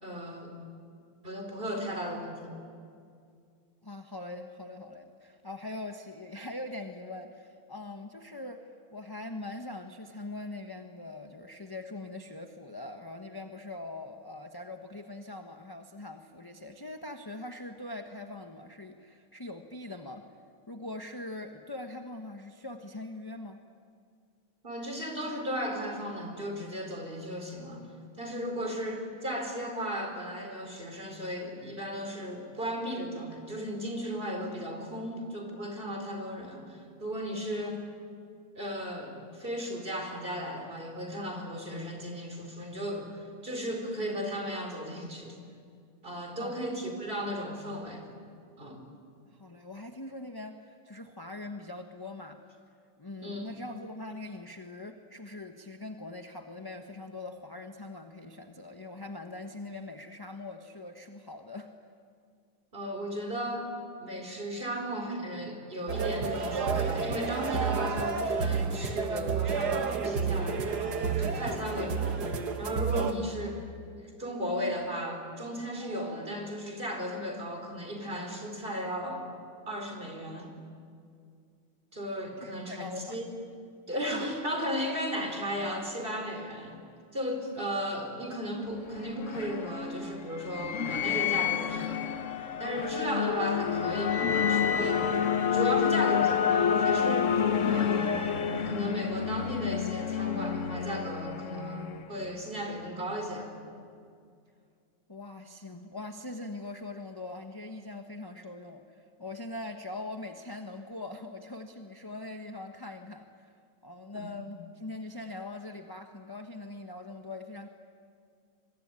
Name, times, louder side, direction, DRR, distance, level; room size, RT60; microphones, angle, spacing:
voice 1, 0.0-0.5 1.2-2.6 24.6-27.8 28.2-37.8 38.5-43.1 43.4-45.4 46.0-48.0 48.6-48.8 53.2-53.5 62.7-63.7 64.0-72.2 72.6-73.7 74.0-79.3 79.7-80.5 81.9-83.2 83.9-86.8 87.1-92.0 92.6-95.2 95.5-97.3 97.6-98.2 98.6-103.5 114.1-114.3, equal, 25° right, 3 dB, 4.7 m, -35 dB
voice 2, 3.8-20.2 20.7-23.6 46.4-46.6 49.2-52.4 53.0-61.7 82.4-83.2 84.1-84.2 105.1-113.5 113.8-117.7, left 2 dB, 15° left, 5 dB, 0.8 m, -42 dB
sound 1, 65.9-73.1, right 5 dB, 50° right, 2.1 m, -30 dB
sound 2, 88.7-102.4, left 7 dB, 50° left, 1.0 m, -29 dB
26.0 x 23.5 x 9.7 m, 2.3 s
omnidirectional pair, 2.3 m